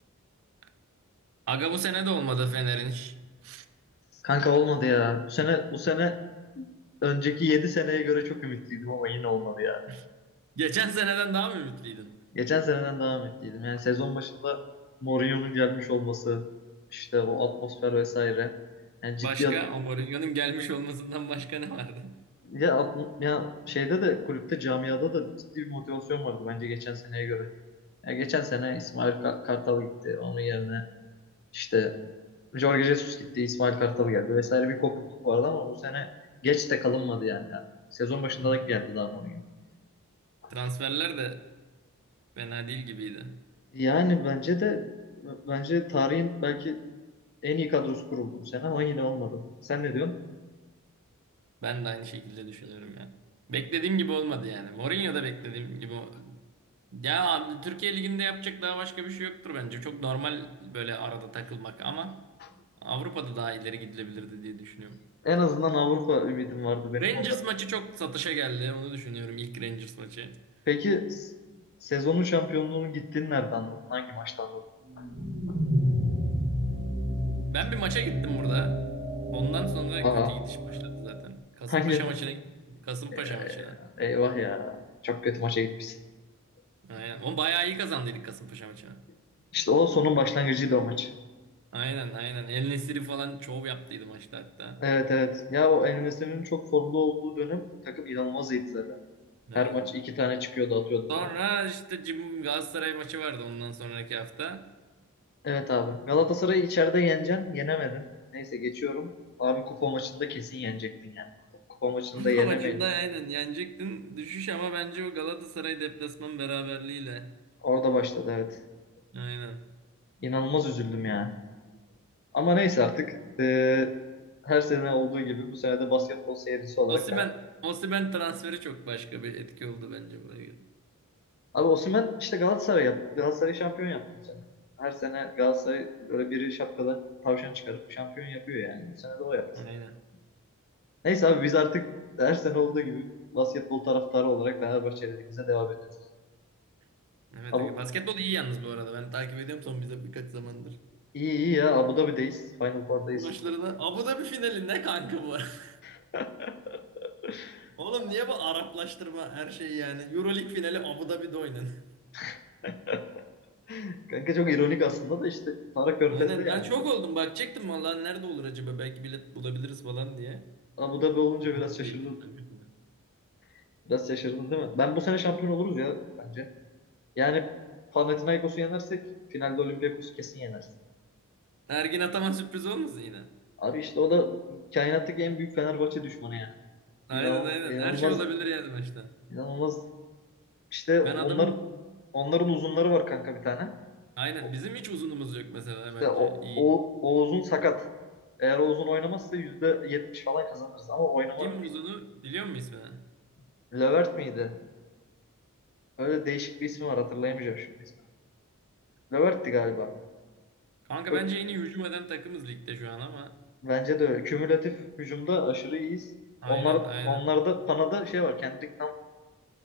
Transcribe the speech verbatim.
Aga bu sene de olmadı Fener'in iş. Kanka olmadı ya. Bu sene bu sene önceki yedi seneye göre çok ümitliydim ama yine olmadı yani. Geçen seneden daha mı ümitliydin? Geçen seneden daha ümitliydim. Yani sezon başında Mourinho'nun gelmiş olması, işte o atmosfer vesaire. Yani ciddi Başka? O Mourinho'nun gelmiş olmasından başka ne vardı? ya, at- ya şeyde de kulüpte camiada da ciddi bir motivasyon vardı bence geçen seneye göre. Ya geçen sene İsmail Ka- Kartal gitti. Onun yerine işte Jorge Jesus gitti, İsmail Kartal geldi vesaire bir kopukluk vardı ama bu sene geç de kalınmadı yani. Yani sezon başında da geldi daha Mourinho. Transferler de fena değil gibiydi. Yani bence de bence tarihin belki en iyi kadrosu kuruldu bu sene ama yine olmadı. Sen ne diyorsun? Ben de aynı şekilde düşünüyorum ya. Beklediğim gibi olmadı yani. Mourinho da beklediğim gibi o- Ya Türkiye Ligi'nde yapacak daha başka bir şey yoktur bence. Çok normal böyle arada takılmak ama Avrupa'da daha ileri gidilebilirdi diye düşünüyorum. En azından Avrupa ümidim vardı benim o Rangers da. maçı çok satışa geldi. Onu düşünüyorum, ilk Rangers maçı. Peki s- sezonun şampiyonluğunun gittiğini nereden anladın? Hangi maçtan anladın? Ben bir maça gittim burada. Ondan sonra Aa, kötü gidiş başladı zaten. Kasımpaşa hangi? maçına Kasımpaşa maçına. Ee, eyvah ya. Çok kötü maça gitmişsin. Aynen. O bayağı iyi kazandıydık Kasımpaşa maçına. İşte o sonun başlangıcıydı o maç. Aynen aynen. El Nesiri falan şov yaptıydı maçta hatta. Evet, evet. Ya o En-Nesyri'nin çok formda olduğu dönem takım inanılmaz iyiydi zaten. Her maç Evet. iki tane çıkıyordu atıyordu falan. Sonra işte Cim Galatasaray maçı vardı ondan sonraki hafta. Evet abi. Galatasaray'ı içeride yeneceksin. Yenemedin. Neyse geçiyorum. Abi kupa maçında kesin yenecektin yani. Kupa maçında Kupa maçında yenemedin. aynen yenecektin. Düşüş ama bence o Galatasaray deplasman beraberliğiyle. Orada başladı, evet. Aynen. İnanılmaz üzüldüm yani. Ama neyse artık eee, her sene olduğu gibi bu sene de basketbol seyircisi olarak ben... Osimhen, Osimhen transferi çok başka bir etki oldu bence buraya. Abi Osimhen işte Galatasaray yaptı. Galatasaray şampiyon yaptı bu sene. Her sene Galatasaray böyle biri şapkada tavşan çıkarıp şampiyon yapıyor yani. Bu sene de o yaptı. Aynen. Neyse abi biz artık her sene olduğu gibi basketbol taraftarı olarak Fenerbahçe'de devam ediyoruz. Evet, Abi, basketbol iyi yalnız bu arada. Ben takip ediyorum son bize birkaç zamandır. iyi iyi ya, Abu Dhabi'deyiz. Final Four'dayız. Maçları da Abu Dhabi finali ne kanka bu? Oğlum niye bu Araplaştırma her şey yani? Euroleague finali Abu Dhabi'de oynanıyor. Kanka çok ironik aslında da işte para körfezde Aynen, ben yani. çok oldum, bakacaktım vallahi nerede olur acaba, belki bilet bulabiliriz falan diye. Abu Dhabi olunca biraz Değil. şaşırdım. Biraz şaşırdın değil mi? Ben bu sene şampiyon oluruz ya bence. Yani Panathinaikos'u yenersek finalde Olympiakos'u kesin yeneriz. Ergin Ataman sürpriz olmasın yine? Abi işte o da kainattaki en büyük Fenerbahçe düşmanı yani. Aynen İnan, aynen, her şey inanılmaz, olabilir yani maçta. inanılmaz. İşte Ben onlar, adamın onların uzunları var kanka bir tane. Aynen, bizim hiç uzunumuz yok mesela, İşte o, bence o, iyi. o uzun sakat. Eğer o uzun oynamazsa yüzde yetmiş falan kazanırız ama oynama. Kim uzunu biliyor musun ismini? Levert miydi? Öyle değişik bir ismi var, hatırlayamayacağım şimdi ismi. Levert'ti galiba. Kanka bence en iyi hücum eden takımız ligde şu an ama. Bence de öyle. Kümülatif hücumda aşırı iyiyiz. Onlar, Aynen aynen. onlarda Pana'da şey var. Kendrick Nunn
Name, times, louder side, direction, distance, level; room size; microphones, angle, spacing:
voice 1, 1.5-3.1 3.4-3.6 9.9-10.0 10.6-12.2 19.2-22.2 40.5-41.4 42.4-43.4 51.6-53.1 53.5-56.4 56.9-62.2 62.8-65.0 67.0-70.4 77.5-78.8 79.3-82.4 82.7-83.8 86.8-89.0 91.7-94.8 99.5-99.9 101.1-104.7 112.1-117.3 119.1-119.6 126.9-127.4 127.6-130.6 139.6-140.0 147.3-150.8 153.1-155.8 157.8-161.8 166.1-170.5 171.8-172.6 181.7-183.3 187.1-189.1 191.0-191.6 194.2-196.6 201.4-203.0 210.9-213.3 216.4-217.2, right 6 dB, 65° right, 0.5 m, -33 dB
voice 2, 4.2-6.2 6.6-6.7 7.0-9.8 12.3-14.6 15.0-16.5 16.9-18.5 19.0-19.6 22.4-25.3 25.6-27.5 28.0-30.9 31.5-32.0 32.5-36.1 36.4-37.6 37.9-39.4 43.7-44.9 45.2-46.8 47.4-50.2 65.2-67.4 70.7-71.3 71.8-74.6 75.5-75.6 80.0-80.4 81.7-82.1 83.1-83.7 84.0-86.0 89.5-91.1 94.8-99.0 99.5-101.3 105.4-108.0 108.3-109.1 109.4-111.3 111.8-112.8 117.6-118.6 120.2-121.4 122.3-123.9 124.4-127.3 131.5-134.0 134.3-134.4 134.8-139.5 141.0-141.9 142.2-145.8 147.5-147.7 151.1-153.3 155.9-157.6 162.1-162.4 162.6-163.0 163.7-166.6 170.8-172.2 173.9-176.5 177.2-177.5 177.9-179.0 179.3-180.7 183.6-186.5 187.1-188.2 189.3-189.8 190.7-191.6 192.1-193.8 194.4-194.5 196.0-197.8 198.4-201.5 203.7-204.6 206.0-207.7 209.1-209.9 211.1-211.2 213.6-216.0 216.5-218.9, left 4 dB, 45° left, 0.5 m, -27 dB
sound 1, 74.9-81.2, equal, 85° right, 2.4 m, -30 dB
17.5 x 6.8 x 3.0 m
head